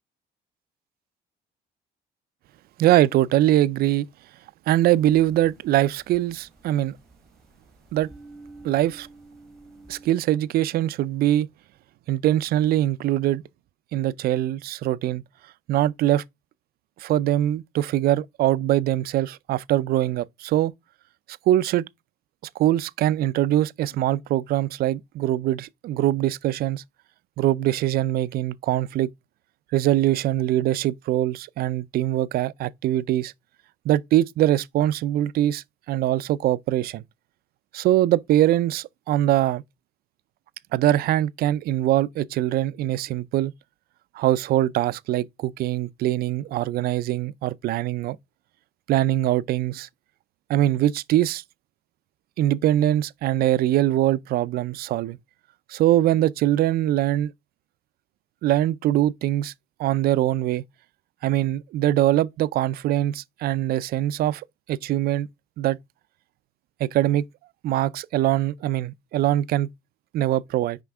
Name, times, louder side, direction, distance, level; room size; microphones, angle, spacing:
voice 1, 2.8-4.1 4.7-7.0 7.9-8.1 8.6-9.1 9.9-11.5 12.1-13.4 13.9-15.2 15.7-16.2 17.0-20.7 21.5-21.8 22.6-26.8 27.4-29.1 29.7-33.3 33.8-37.0 37.7-39.6 40.7-43.5 44.1-48.2 48.9-49.9 50.5-51.4 52.4-55.2 55.7-57.3 58.4-59.5 59.8-60.6 61.2-65.3 65.6-65.8 66.8-67.2 67.6-69.7 70.1-70.8, right 13 dB, 65° right, 0.4 m, -22 dB
sound 1, 4.9-10.1, right 2 dB, 5° left, 1.2 m, -50 dB
6.0 x 5.1 x 3.4 m
cardioid pair, 110°, 17 cm